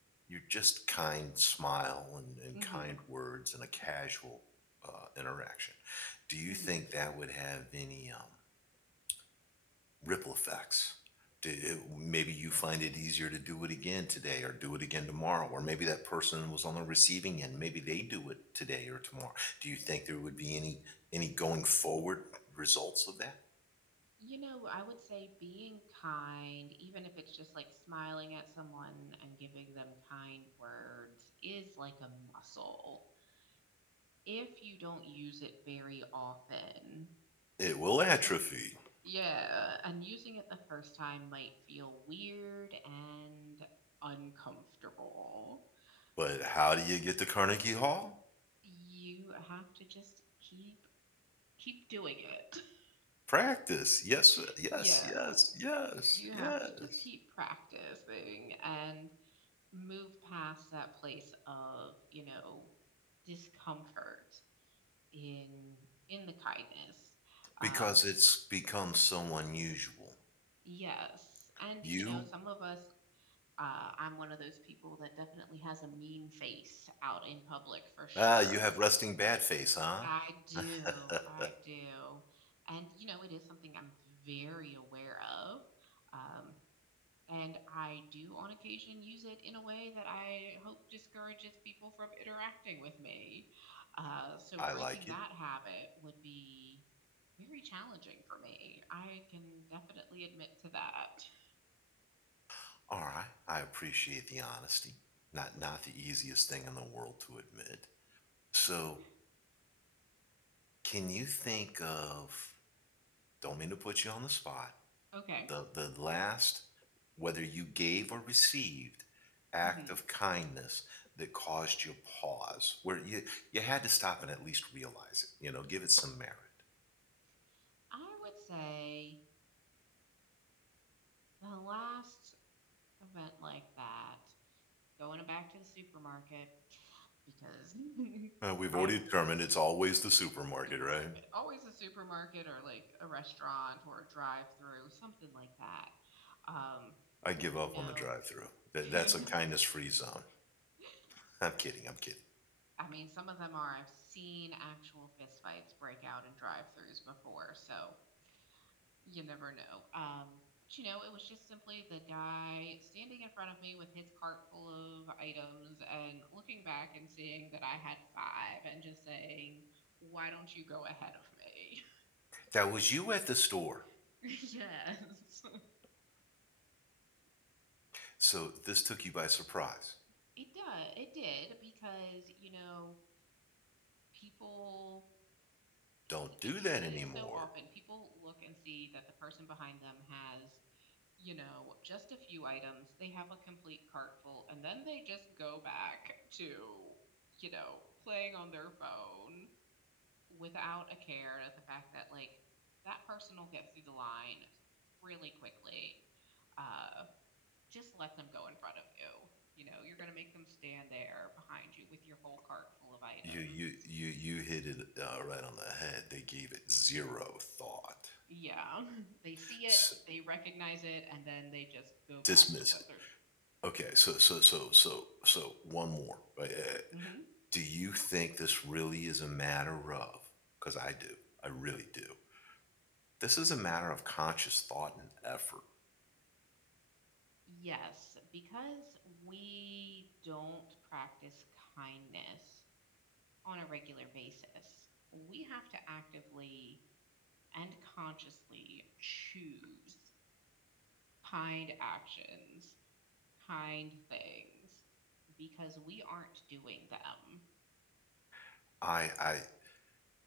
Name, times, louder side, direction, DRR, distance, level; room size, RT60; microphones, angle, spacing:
voice 1, 0.3-4.4 4.8-8.3 10.0-10.9 11.4-22.2 22.6-23.3 37.6-38.7 46.2-48.2 53.3-56.6 56.9-57.1 67.6-70.1 71.8-72.2 78.2-80.1 80.6-80.8 81.1-81.5 94.6-94.9 102.5-104.9 105.3-107.8 108.5-109.0 110.8-112.5 113.4-114.7 115.5-116.6 117.2-118.9 119.5-126.4 138.4-141.1 147.2-150.2 151.4-152.1 172.3-173.8 177.9-179.9 186.1-187.4 213.2-218.2 219.4-219.9 222.2-222.7 223.0-223.1 223.6-227.1 227.5-230.1 230.6-231.2 231.4-232.1 232.4-232.5 233.2-235.6 258.3-258.6 258.8-259.7, left 3 dB, 10° left, 9 dB, 0.5 m, -35 dB
voice 2, 2.5-3.0 6.4-6.8 24.2-33.0 33.4-33.5 34.3-37.1 38.1-38.4 39.0-43.7 44.0-46.1 48.6-50.1 50.4-50.8 51.6-52.9 54.8-55.4 56.1-59.4 59.7-62.7 63.2-64.4 65.1-68.0 70.6-72.9 73.2-78.7 80.0-86.6 87.3-96.8 97.4-101.5 103.1-103.2 115.1-115.5 119.6-120.0 127.9-129.2 131.4-132.4 133.0-134.2 135.0-137.1 137.4-138.3 138.7-138.9 140.7-147.0 147.6-148.1 148.8-149.3 150.8-151.1 152.8-157.9 158.3-158.7 159.1-160.4 160.7-169.6 170.0-172.0 174.2-175.6 180.4-182.9 184.1-185.0 186.2-190.9 191.2-197.0 197.3-197.8 198.1-199.5 200.3-202.3 202.8-204.5 205.0-205.9 206.3-207.1 207.7-209.3 209.6-213.7 216.3-216.4 218.3-219.8 220.1-222.4 222.9-223.0 226.9-227.2 237.5-240.6 240.9-242.6 243.4-244.9 245.1-246.8 247.5-250.0 251.2-252.7 253.4-254.8 255.4-257.4, right 4 dB, 85° right, 10 dB, 1.0 m, -47 dB
13.5 x 4.9 x 6.9 m, 0.69 s
head